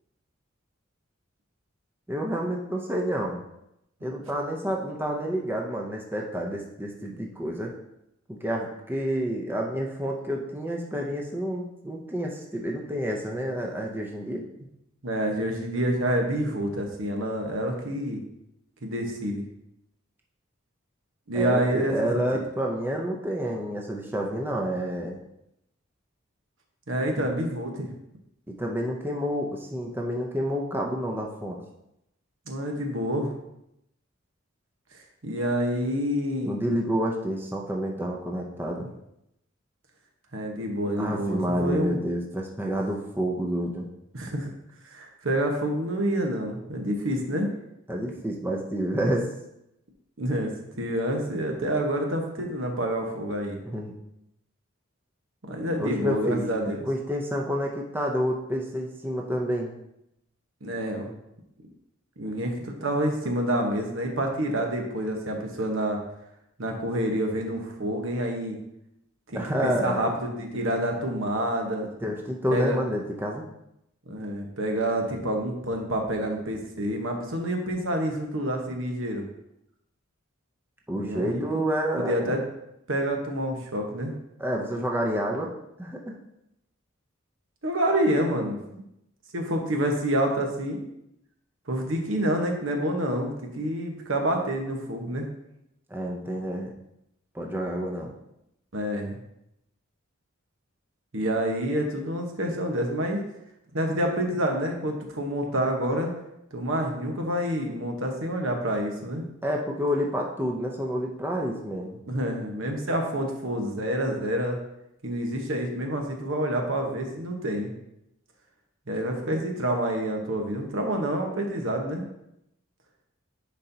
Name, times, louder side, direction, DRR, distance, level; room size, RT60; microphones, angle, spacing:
voice 1, 2.1-3.4 4.0-7.7 8.3-14.4 21.3-25.2 28.5-31.6 36.4-38.9 41.0-43.9 47.9-49.3 53.7-53.9 55.8-59.8 69.3-70.1 72.0-73.4 80.9-82.4 84.4-85.5 85.8-86.1 95.9-96.7 97.3-98.1 109.4-112.0, equal, 10° right, 0 dB, 0.6 m, -29 dB
voice 2, 15.0-18.2 18.8-19.4 21.3-22.2 26.9-27.9 32.5-33.3 35.2-36.5 40.3-42.0 44.1-44.5 44.8-47.5 50.2-50.5 50.8-53.6 55.5-56.8 60.6-61.1 62.2-66.0 66.6-68.6 69.3-71.9 72.5-72.8 74.1-79.2 81.0-81.6 82.0-82.4 82.9-84.1 87.6-88.8 89.3-90.8 91.7-95.3 98.7-99.2 101.1-103.2 103.7-106.1 106.5-109.3 112.1-114.6 115.0-117.7 118.9-122.0, right 1 dB, 70° right, 2 dB, 1.1 m, -28 dB
10.5 x 4.4 x 2.8 m, 0.82 s
head